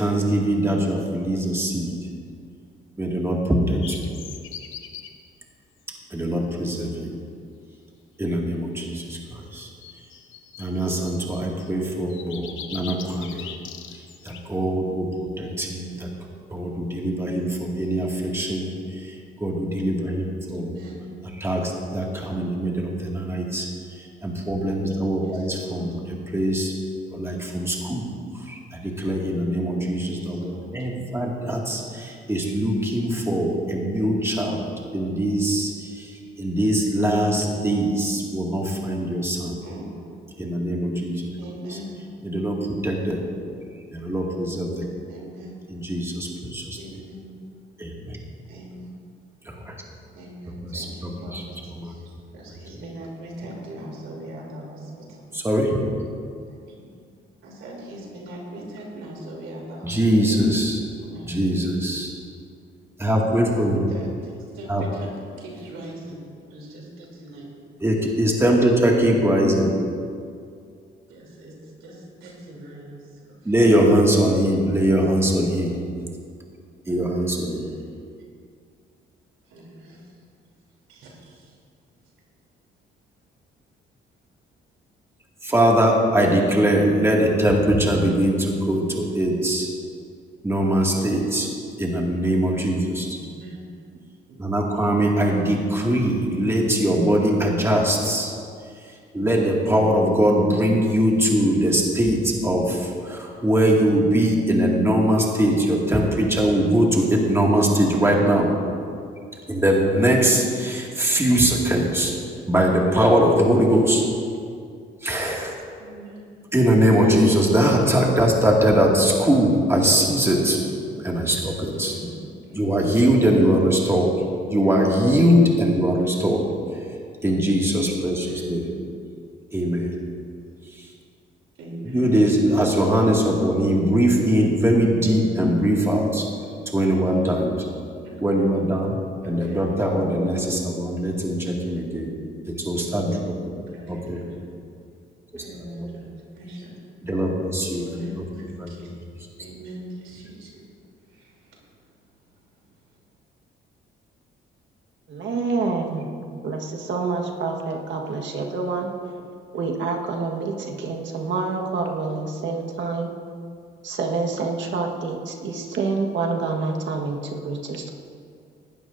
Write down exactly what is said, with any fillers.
Thanksgiving that you have released a seed. May the Lord protect you. May the Lord preserve you. In the name of Jesus Christ. Nana Santo, I pray for Nana Kwame, that God will protect him, that God will deliver him from any affliction. God will deliver him from attacks that come in the middle of the night and problems that will arise from the place, or like from school. I declare in the name of Jesus that whoever that is looking for a new child in this in these last days will not find your son. In the name of Jesus. May the Lord protect them. May the Lord preserve them. In Jesus' precious name. Amen. God bless you. God bless you so much. Sorry? I said he's been admitted now, so we are Jesus. Jesus. I have prayed for you. I have It, his temperature keep rising. Yes, it's just thirty-nine. Lay your hands on him. Lay your hands on him. Lay your hands on him. Father, I declare, let the temperature begin to go to its normal state in the name of Jesus. Nana Kwame, I decree, let your body adjust. Let the power of God bring you to the state of where you will be in a normal state. Your temperature will go to a normal state right now. In the next few seconds, by the power of the Holy Ghost. In the name of Jesus, that attack that started at school, I seize it and I stop it. You are healed and you are restored. You are healed and you are restored. In Jesus' precious name. Amen. Do this as your hand is upon him. Breathe in very deep and breathe out twenty-one times. When you are done and the doctor or the nurses are around, let him check him again. It will start dropping. Okay. The Lord bless you and God deliver you. Man, bless you so much, Prophet. God bless you, everyone. We are going to meet again tomorrow, God willing, same time, seven Central, eight Eastern, one Ghana time, and two British.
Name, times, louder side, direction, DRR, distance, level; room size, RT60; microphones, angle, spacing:
voice 1, 0.0-2.0 3.0-4.1 6.1-7.1 8.2-9.7 10.6-13.5 13.9-16.1 16.5-20.7 21.4-23.7 24.0-26.7 27.1-28.1 28.3-39.6 40.4-41.4 41.7-41.8 42.2-43.3 43.9-44.9 45.7-46.8 47.8-48.2 49.4-49.8 50.6-51.4 51.8-51.9 55.3-55.8 59.8-60.8 61.2-62.1 63.0-63.9 64.7-64.8 67.8-69.8 73.4-75.8 76.9-77.7 85.4-89.7 90.4-91.5 91.8-93.2 94.4-98.3 98.8-108.5 109.5-112.1 112.5-114.0 115.0-115.5 116.5-120.6 121.0-121.9 122.6-124.2 124.5-126.5 126.7-126.9 127.2-128.6 129.5-130.0 130.7-130.9 131.8-136.3 136.7-137.7 138.2-142.1 142.5-143.5 143.9-144.2 145.3-145.4 145.8-145.9 147.0-148.2 148.6-148.9, right 1 dB, 15° right, -2 dB, 2.2 m, -22 dB
sound 1, 3.8-5.1 5.9-6.3 9.6-11.7 12.1-14.4 17.5-17.9, left 8 dB, 85° left, 0.9 m, -40 dB
voice 2, 20.5-21.1 25.2-26.0 30.1-30.9 37.1-37.4 39.6-40.0 41.4-42.0 45.1-45.6 46.7-47.3 48.5-49.0 50.1-55.3 56.5-56.9 57.4-60.0 61.0-61.3 63.3-65.1 65.4-67.5 71.1-73.5 77.5-78.0 79.4-80.2 80.9-81.6 93.1-93.7 94.3-94.4 94.7-95.2 99.6-100.1 109.9-110.4 115.8-116.2 121.7-122.1 122.5-123.0 124.3-124.8 125.7-126.4 128.0-128.6 131.5-132.1 138.0-138.5 139.2-139.6 143.7-144.5 145.3-146.8 147.7-148.9 149.4-150.6 151.0-152.0 152.5-152.6, right 1 dB, 90° right, -2 dB, 3.3 m, -40 dB
voice 3, 155.1-158.9 159.5-163.1 163.8-167.9, right 4 dB, 65° right, 2 dB, 1.6 m, -27 dB
19.0 x 12.0 x 2.7 m, 2.3 s
cardioid pair, 90°, 20 cm